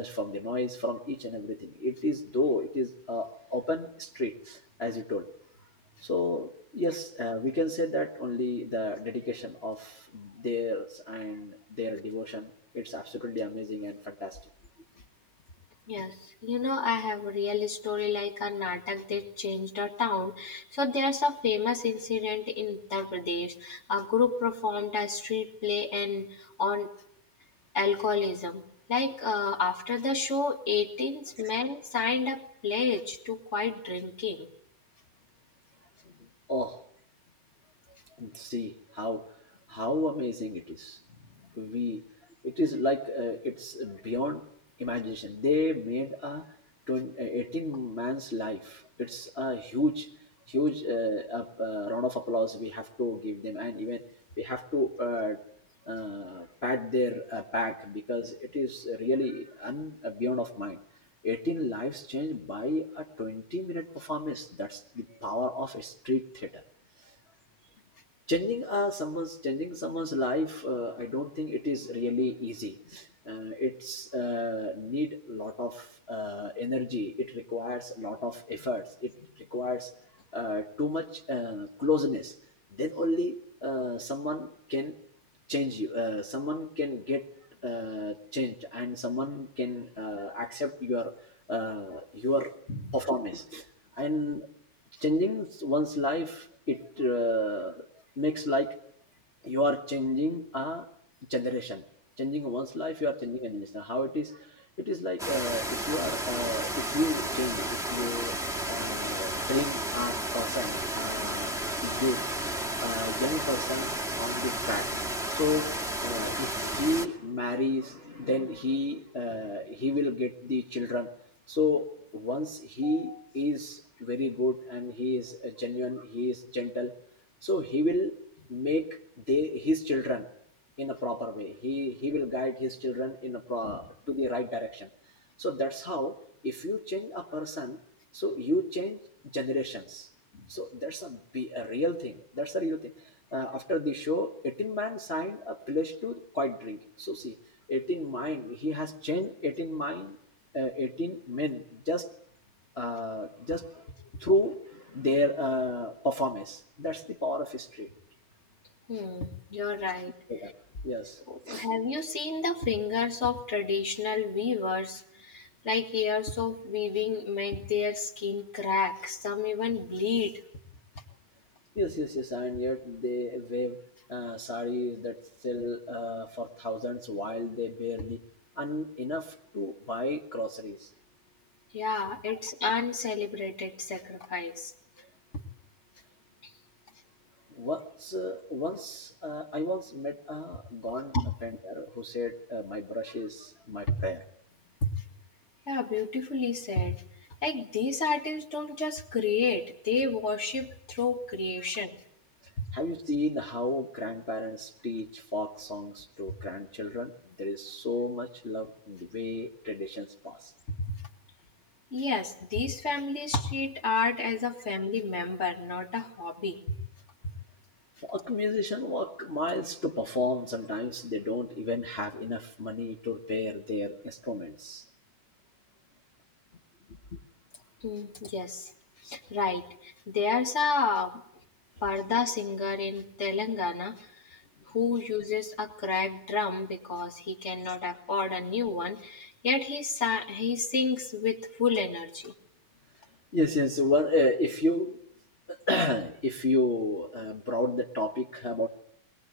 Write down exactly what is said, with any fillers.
from the noise, from each and everything. It is though it is uh, open street, as you told. So yes, uh, we can say that only the dedication of theirs and their devotion, it's absolutely amazing and fantastic. Yes, you know, I have a real story like a Natak that changed a town. So there's a famous incident in Uttar Pradesh. A group performed a street play and on alcoholism. Like uh, after the show, eighteen men signed a pledge to quit drinking. Oh, see how how amazing it is. We it is like uh, it's beyond imagination. They made a twenty, eighteen man's life. It's a huge huge uh, up, uh, round of applause we have to give them, and even we have to uh, uh, pat their uh, back, because it is really un, uh, beyond of mind. eighteen lives changed by a twenty minute performance. That's the power of a street theater. Changing uh, someone's changing someone's life, uh, I don't think it is really easy. Uh, it's uh, need a lot of uh, energy. It requires a lot of efforts. It requires uh, too much uh, closeness. Then only uh, someone can change you. Uh, someone can get uh, changed, and someone can uh, accept your uh, your performance. And changing one's life, it uh, makes like you are changing a generation. Changing one's life, you are changing a generation. How it is, it is like uh, if you are uh, if you change, if you uh, bring a person, uh, youth, uh, young person on the track. So uh, if he marries, then he uh, he will get the children. So once he is very good and he is uh, genuine, he is gentle, so he will make they, his children in a proper way. He he will guide his children in a pro, to the right direction. So that's how, if you change a person, so you change generations. So that's a, be a real thing. That's a real thing. Uh, after the show, eighteen man signed a pledge to quit drinking. So see, eighteen mind, he has changed eighteen mind, uh, eighteen men, just uh, just through their uh, performance. That's the power of history. Hmm, you're right. Yeah. Yes. Have you seen the fingers of traditional weavers? Like years of weaving make their skin crack, some even bleed. Yes, yes, yes, and yet they wave uh, saris that sell uh, for thousands, while they barely earn enough to buy groceries. Yeah, it's uncelebrated sacrifice. Once, uh, once uh, I once met a gone painter who said, uh, "My brush is my prayer." Yeah, beautifully said. Like these artists don't just create, they worship through creation. Have you seen how grandparents teach folk songs to grandchildren? There is so much love in the way traditions pass. Yes, these families treat art as a family member, not a hobby. Folk musicians walk miles to perform. Sometimes they don't even have enough money to repair their instruments. Mm, yes, right. There's a Parda singer in Telangana who uses a cracked drum because he cannot afford a new one, yet he, sa- he sings with full energy. Yes, yes. One, uh, if you if you uh, brought the topic about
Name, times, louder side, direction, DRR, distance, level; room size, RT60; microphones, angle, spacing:
voice 1, 0.0-5.3 6.0-14.4 36.5-36.8 38.2-39.2 39.7-41.0 41.5-42.0 42.4-44.4 44.8-46.5 46.9-50.1 50.5-54.0 54.4-55.4 55.9-60.8 61.2-66.6 67.0-67.1 68.3-79.9 80.3-82.4 82.7-83.3 83.6-85.0 85.5-87.3 87.6-91.1 91.5-92.5 92.9-93.7 93.9-94.5 95.0-97.9 98.2-98.7 99.4-100.9 101.3-101.8 102.2-108.4 108.7-111.5 111.8-112.2 112.8-115.0 115.3-115.7 116.0-121.1 121.5-121.9 122.1-126.9 127.4-128.2 128.5-129.0 129.3-130.3 130.8-134.9 135.4-136.1 136.4-137.8 138.1-139.0 139.2-140.1 140.5-147.4 147.7-150.2 150.5-152.1 152.8-153.9 154.2-157.9 160.3-160.5 160.8-161.7 171.7-173.8 174.1-178.2 178.6-180.9 182.3-182.4 187.5-191.1 191.4-194.2 202.7-207.1 207.4-210.5 218.0-224.9 227.1-227.2 243.3-245.0 245.5-248.7, left 1 dB, 85° left, 2 dB, 0.5 m, -31 dB
voice 2, 15.9-26.9 27.7-28.6 28.9-34.5 41.4-41.5 92.7-92.8 133.6-133.8 140.3-140.5 158.9-160.1 161.3-170.4 181.7-184.7 186.4-186.5 191.1-191.3 193.9-194.0 194.8-194.9 195.7-197.0 197.4-202.0 210.9-211.0 211.9-216.6 227.8-228.7 229.0-231.1 231.8-234.4 234.7-242.3, left 5 dB, 25° left, 6 dB, 1.8 m, -30 dB
sound 1, 105.2-117.1, right 1 dB, ahead, 1.5 m, -32 dB
22.5 x 21.0 x 9.5 m, 0.68 s
omnidirectional pair, 3.5 m